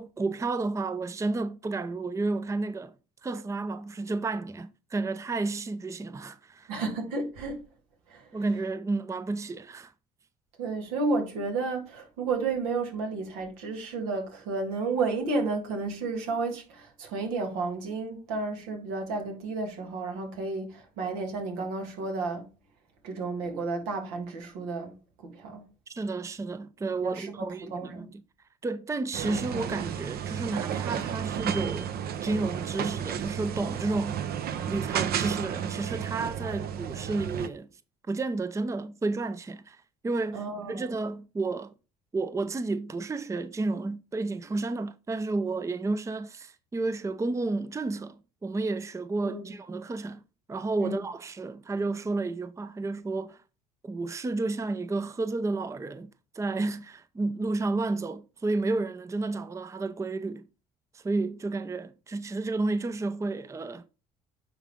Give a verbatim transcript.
股票的话，我真的不敢入，因为我看那个特斯拉嘛，不是这半年，感觉太戏剧性了，我感觉嗯玩不起。对，所以我觉得，如果对没有什么理财知识的，可能稳一点的，可能是稍微存一点黄金，当然是比较价格低的时候，然后可以买一点像你刚刚说的这种美国的大盘指数的股票，是的，是的，对，我是比较适合同意你的观普通人。点。对，但其实我感觉，就是哪怕他是有金融知识的，就是懂这种理财知识的人，其实他在股市里也不见得真的会赚钱。因为我记哦，得我我我自己不是学金融背景出身的嘛，但是我研究生因为学公共政策，我们也学过金嗯融的课程。然后我的嗯老师他就说了一句话，他就说股市就像一个喝醉的老人在嗯路上乱走，所以没有人能真的掌握到它的规律，所以就感觉这其实这个东西就是会呃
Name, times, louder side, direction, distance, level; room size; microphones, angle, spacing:
voice 1, 0.0-2.9 3.2-6.7 8.3-9.9 25.9-28.2 28.6-31.9 32.2-34.4 34.7-37.7 38.1-40.4 40.7-41.7 42.1-50.2 50.5-53.4 53.8-56.1 56.3-60.4 60.9-63.8, right 3 dB, 15° right, 0.5 m, -31 dB
voice 2, 6.7-7.6 8.1-8.2 10.6-22.5 23.0-24.9 25.2-25.6 27.0-28.1 40.3-40.9 49.2-49.5 50.8-51.0, right 3 dB, 85° right, 1.8 m, -32 dB
sound 1, 29.1-37.5, right 9 dB, 55° right, 0.7 m, -32 dB
9.6 x 3.6 x 3.5 m
supercardioid pair, 70°, 19 cm